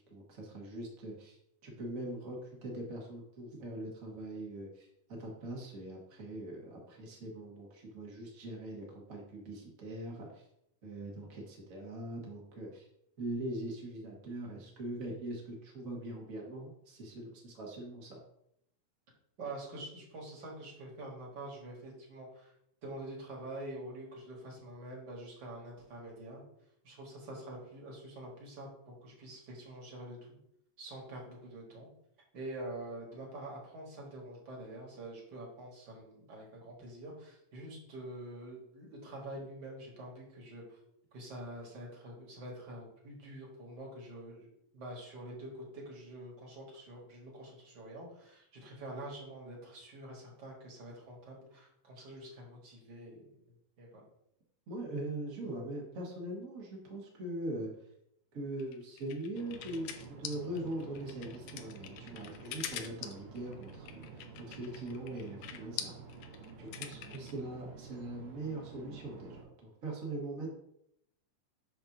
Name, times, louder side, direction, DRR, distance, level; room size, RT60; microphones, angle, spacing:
voice 1, 0.1-1.4 1.6-4.9 5.2-10.5 10.8-12.9 13.2-18.2 54.7-57.7 58.3-66.0 66.6-69.5 69.8-70.5, right 1 dB, 85° right, -2 dB, 0.7 m, -41 dB
voice 2, 19.4-22.5 22.8-26.4 26.8-30.4 30.8-31.9 32.3-40.8 41.1-53.2 53.8-54.0, right 1 dB, 45° right, -2 dB, 1.4 m, -46 dB
sound 1, 58.6-67.3, left 10 dB, 85° left, 2.1 m, -44 dB
sound 2, 59.3-69.4, right 4 dB, 65° right, 1.4 m, -51 dB
7.6 x 2.6 x 5.8 m, 0.75 s
omnidirectional pair, 3.6 m